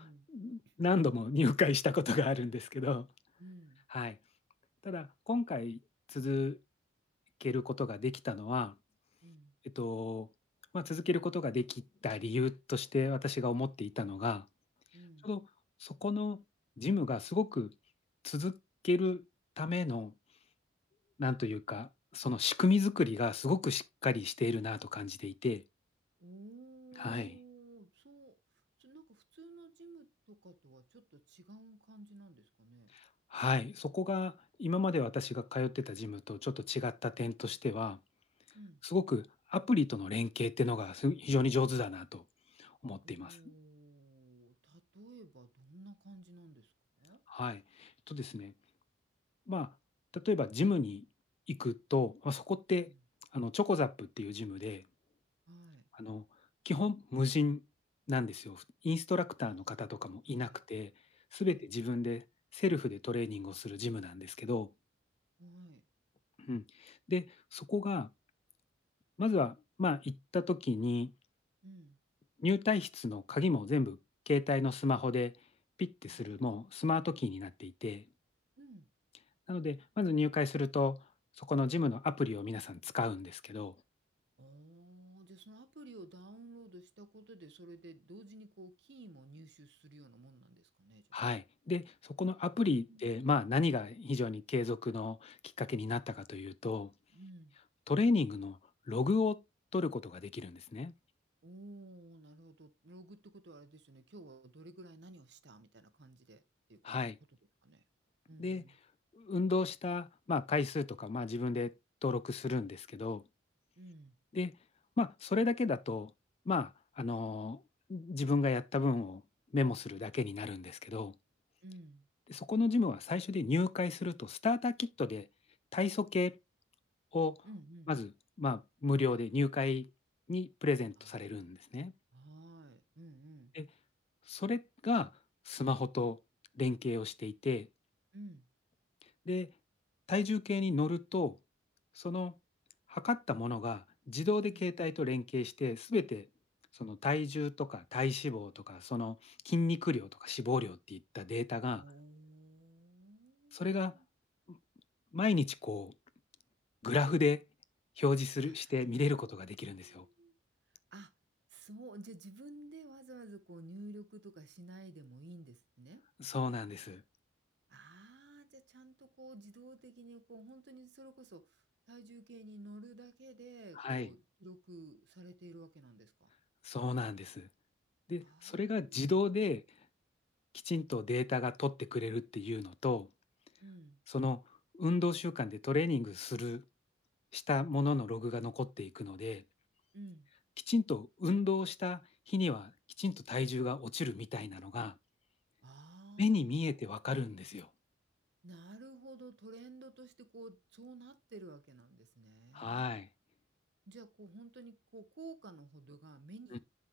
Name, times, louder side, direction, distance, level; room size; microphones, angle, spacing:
voice 1, 0.3-3.1 3.9-4.2 4.8-5.8 6.1-6.6 7.4-8.7 9.8-10.3 10.7-14.4 15.2-15.4 15.8-16.4 16.8-17.7 18.2-18.5 18.8-19.2 19.6-20.1 21.2-25.6 27.0-27.3 32.9-33.1 33.3-34.3 34.6-38.0 38.8-42.2 42.6-43.4 47.3-48.5 49.5-49.7 50.1-51.0 51.5-52.9 53.3-54.8 55.9-56.2 56.7-57.6 58.1-60.9 61.3-62.2 62.5-64.7 66.4-67.3 67.5-68.1 69.2-71.1 72.4-74.0 74.3-75.3 75.8-78.0 79.5-81.0 81.4-83.7 91.1-96.9 97.9-98.6 98.9-99.4 99.7-100.9 106.8-107.1 108.4-108.6 109.2-111.7 112.0-113.2 114.3-114.5 115.0-116.1 116.5-117.6 117.9-119.2 119.5-121.1 122.3-125.3 125.7-126.3 127.1-127.4 127.9-128.1 128.4-129.9 130.3-131.9 133.5-133.6 134.3-135.1 135.5-136.2 136.6-137.7 139.3-139.5 140.1-141.4 142.0-142.3 142.9-146.3 146.8-151.8 153.5-153.9 154.5-154.6 155.1-155.9 156.8-157.4 158.0-160.0 166.2-167.0 173.8-174.1 176.6-177.5 178.1-179.6 180.7-183.1 184.1-184.4 184.7-186.6 187.3-189.4 190.7-192.0 192.3-192.7 193.0-194.9 196.2-197.7 202.5-203.1 206.5-206.6, left 4 dB, 30° left, 0.3 m, -33 dB
voice 2, 3.4-3.8 9.2-9.5 14.9-15.3 26.2-28.4 28.8-32.9 38.5-38.8 43.0-47.2 52.7-53.0 55.5-55.9 59.4-59.8 60.3-60.6 61.4-61.7 65.4-65.9 71.6-72.0 76.1-76.6 76.8-77.3 78.6-78.9 84.4-91.1 92.6-93.1 97.1-97.5 101.4-106.4 106.7-107.0 107.3-107.8 108.3-108.8 113.8-114.2 121.6-122.1 127.4-127.9 131.0-131.5 132.1-133.5 138.1-138.5 144.5-144.7 151.6-154.1 158.4-159.3 159.8-160.3 160.9-161.1 161.5-166.0 167.7-176.3 178.2-179.1 183.6-184.0 189.9-190.3 195.6-196.7 198.4-203.0 203.9-206.6, right 2 dB, 60° right, 0.8 m, -53 dB
11.0 x 3.8 x 3.0 m
head